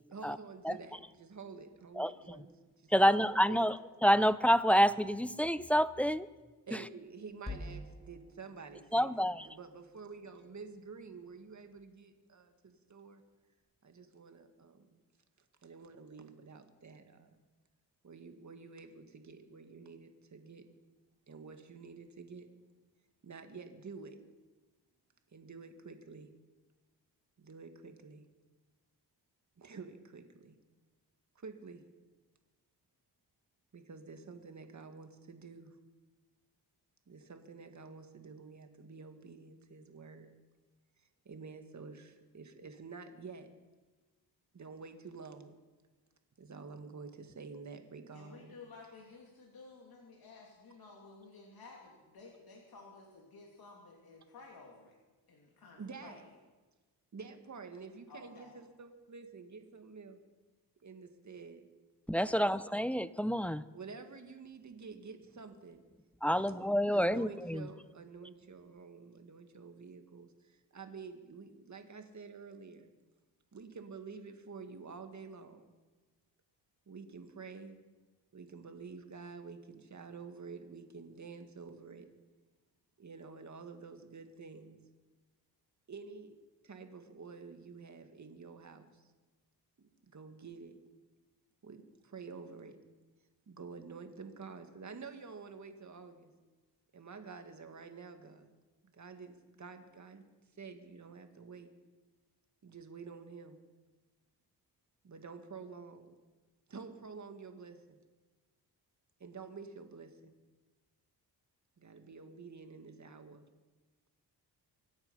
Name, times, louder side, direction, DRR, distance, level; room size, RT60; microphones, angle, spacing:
voice 1, 0.1-3.7 6.7-13.2 13.8-15.0 15.6-17.3 18.0-20.6 21.3-22.5 23.2-24.2 25.3-26.3 27.4-28.3 29.6-30.6 31.4-31.8 33.7-35.8 37.1-40.3 41.0-43.5 44.5-45.6 46.4-48.6 55.8-56.2 57.1-60.2 60.8-61.7 62.4-62.6 63.7-65.8 66.3-72.9 73.5-75.7 76.9-77.8 78.3-82.1 83.0-84.8 85.9-86.4 86.6-89.1 89.8-90.8 91.6-92.8 93.5-96.3 96.9-98.6 98.8-100.2 100.6-101.7 102.6-103.6 105.0-106.2 106.7-108.0 109.2-110.4 111.8-113.5, right 4 dB, 45° right, 7 dB, 1.9 m, -49 dB
voice 2, 2.9-3.7 4.0-6.3 8.9-9.4 62.1-63.6 66.2-67.7, equal, 5° left, 15 dB, 0.6 m, -28 dB
sound 1, 7.4-11.8, left 1 dB, 20° left, 2.9 m, -50 dB
voice 3, 48.1-55.0 55.3-56.2 58.1-58.6, left 3 dB, 60° left, -1 dB, 2.8 m, -54 dB
25.0 x 8.8 x 5.7 m, 1.2 s
cardioid pair, 70°, 41 cm